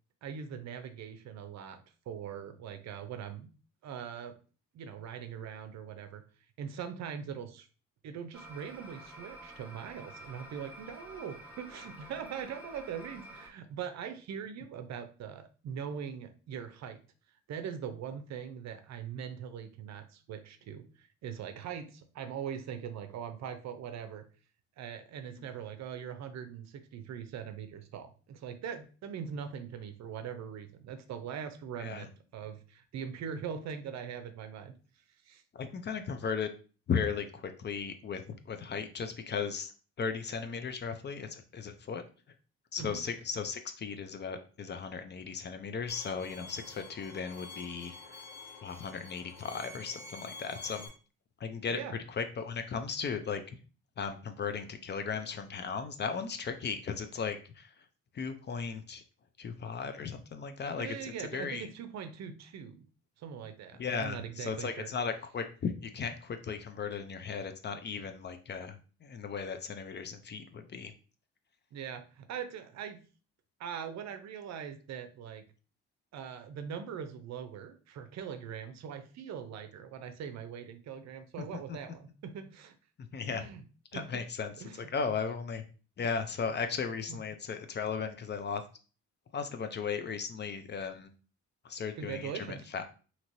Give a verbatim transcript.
I use the navigation a lot for, like, uh, when I'm, uh, you know, riding around or whatever, and sometimes it'll s it'll just randomly switch to miles, and I'll be like, "No, no, I don't know what that means." But I hear you about the knowing your height. That is the one thing that I mentally cannot switch to, is, like, heights. I'm always thinking like, "Oh, I'm five foot whatever," uh, and it's never like, "Oh, you're one hundred sixty-three centimeters tall." It's like, that that means nothing to me for whatever reason. That's the last Yeah. remnant of the imperial thing that I have in my mind. I can kind of convert it fairly quickly with with height just because thirty centimeters roughly is a is a foot. So Mhm. six so six feet is about is one hundred eighty centimeters. So, you know, six foot two then would be one hundred eighty-five or something like that. So I can get it Yeah. pretty quick, but when it comes to like um, converting to kilograms from pounds, that one's tricky because it's like two point two five or something like that. Like Yeah, it's it's yeah, a yeah, I think very it's two point two two, something like that, but I'm yeah. not So it's exactly like it's sure. not a quick you can't quickly convert it in your head. It's not even like uh in the way that centimeters and feet would be. Yeah. I I uh when I realized that, like, uh the number is lower for kilograms, so I feel lighter when I say my weight in kilograms, so I went with that one. Yeah, that makes sense. It's like, oh, I've only yeah. So actually, recently it's it's relevant because I lost lost a bunch of weight recently. Um, I started doing intermittent Congratulations. fast.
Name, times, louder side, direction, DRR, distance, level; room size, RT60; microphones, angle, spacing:
voice 1, 0.2-3.5 3.8-4.3 4.7-6.2 6.6-7.7 8.0-17.0 17.5-24.3 24.8-34.8 35.3-35.4 42.8-43.0 51.7-51.9 60.8-62.9 63.2-64.9 71.7-73.0 73.6-75.5 76.1-82.8 83.3-83.6 83.9-84.2 84.6-84.9 87.1-87.2 92.0-92.7, right 7 dB, 65° right, 9 dB, 0.5 m, -41 dB
sound 1, 8.3-13.5, right 1 dB, 5° right, 1.1 m, -50 dB
voice 2, 35.5-36.5 36.9-38.2 38.5-39.7 40.0-42.0 42.7-47.9 48.6-50.9 51.4-51.8 52.1-53.4 54.0-57.7 58.1-59.0 59.4-61.7 63.8-70.9 81.7-81.8 83.1-83.4 83.9-85.6 86.0-88.6 89.3-91.1 91.6-92.8, left 6 dB, 35° left, 8 dB, 0.4 m, -36 dB
Bowed string instrument, 45.9-50.9, left 3 dB, 55° left, 1.1 m, -48 dB
3.0 x 2.8 x 2.6 m, 0.37 s
cardioid pair, 90°, 30 cm